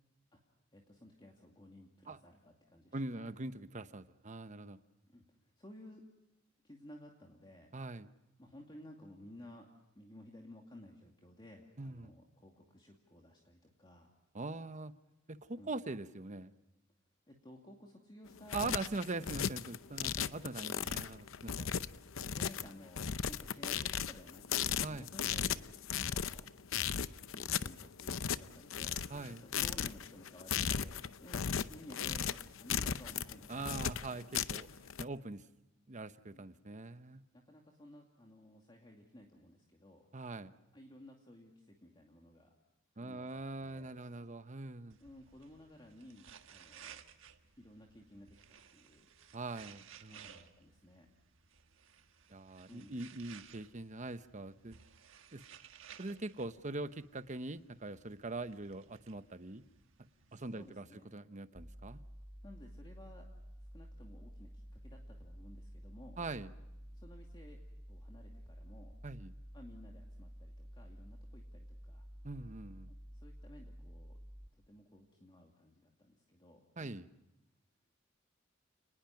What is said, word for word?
えっとその時はそうごにんプラスアルファって感じです。ごにんのグリーンの時プラスアルファ。ああなるほど、うん。そういう絆があったので、はい、まあ本当になんかもうみんな右も左も分かんない状況で、うん、あの広告出稿を出したりとか。ああ、え高校生ですよね。うん、えっと高校卒業した。ああすみませんすみません。あと何ですか。あのはい。はい。ああ、はい、結構オープンにやらせてくれたんですね。なかなかそんなあの采配できないと思うんですけど、はい。いろんなそういう奇跡みたいなものが。ああ、なるほどなるほど。うん。うん、子供ながらにあのいろんな経験ができたっていう。はい。うん、だったんですね。いやいい、いい経験じゃないですか。でそれで結構それをきっかけになんかそれからいろいろ集まったり遊んだりとかすることになったんですか？なのでそれは少なくとも大きなきっかけだったとは思うんですけども、はい、その店を離れてからも、はい、まあ、みんなで集まったりとかいろんなとこ行ったりとか、うんうん、そういった面でこうとてもこう気の合う感じだったんですけど、はい、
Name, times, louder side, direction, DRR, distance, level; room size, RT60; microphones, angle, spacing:
voice 1, 0.7-3.3 5.1-5.2 5.6-6.0 6.6-7.7 8.4-9.7 9.9-14.1 15.5-15.7 17.3-19.2 19.9-20.4 22.3-26.5 27.3-34.0 36.3-36.5 37.3-40.0 40.7-42.5 42.9-43.3 43.6-43.9 45.0-47.0 47.6-49.1 50.1-51.1 52.4-53.0 60.3-61.1 62.4-63.3 63.7-66.2 66.9-67.6 67.9-68.9 69.5-72.1 72.9-74.1 74.7-76.6, left 1 dB, 25° left, 0 dB, 2.4 m, -56 dB
voice 2, 2.9-4.8 7.7-8.1 11.8-12.1 14.3-14.9 15.3-16.5 18.5-21.7 24.8-25.1 29.1-29.4 33.5-35.4 35.9-37.2 40.1-40.5 43.0-45.0 49.3-50.3 52.3-54.8 55.3-55.4 56.0-59.6 60.3-60.9 61.1-62.0 66.2-66.5 69.0-69.3 72.2-72.9 76.8-77.1, right 2 dB, 35° right, 11 dB, 1.0 m, -42 dB
sound 1, 18.3-35.0, left 8 dB, 70° left, 0.7 m, -36 dB
sound 2, 44.9-60.7, right 8 dB, 65° right, 1.4 m, -59 dB
sound 3, 61.5-74.5, equal, 5° left, 2.2 m, -51 dB
29.5 x 20.0 x 5.9 m, 0.98 s
head